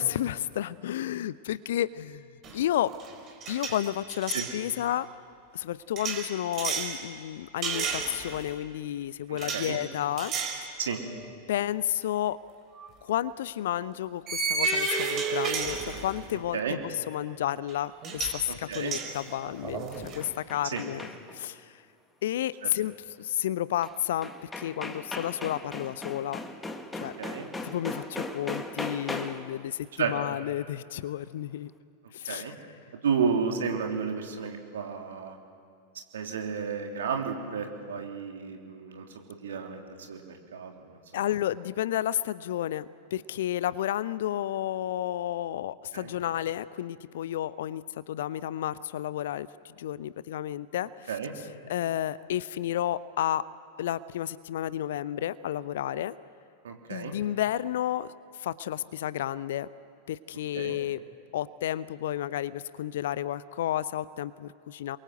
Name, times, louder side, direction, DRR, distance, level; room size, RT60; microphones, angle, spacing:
voice 1, 0.0-2.3 2.5-2.9 3.5-5.1 5.5-10.3 11.5-12.4 13.0-21.8 22.2-24.3 24.6-26.4 27.0-27.1 27.6-31.7 32.1-32.5 41.1-49.5 49.8-53.4 53.8-56.1 56.9-58.1 58.3-59.7 60.1-61.0 61.3-65.0, left 12 dB, 60° left, 18 dB, 0.6 m, -31 dB
sound 1, 2.4-2.7 2.9-4.6 6.0-7.0 7.6-8.5 9.4-9.7 10.2-10.6 11.1-11.2 12.8-12.9 14.3-16.3 17.7-17.8 18.0-18.4 18.7-20.2, right 5 dB, 30° right, 4.7 m, -32 dB
voice 2, 9.3-9.7 10.8-11.0 16.5-16.8 18.7-18.9 20.7-20.8 27.2-27.5 30.0-30.1 32.3-32.5 33.0-35.4 36.1-39.0 39.4-39.8 40.1-40.2 40.5-40.7 45.9-46.1 51.1-51.3 56.6-57.1 60.5-60.7, right 6 dB, 65° right, 3 dB, 3.2 m, -31 dB
sound 2, 19.7-21.5 23.8-23.9 24.2-29.6, left 2 dB, 10° left, 1.8 m, -38 dB
28.5 x 22.5 x 7.9 m, 2.2 s
figure-of-eight pair, 90°, 0 cm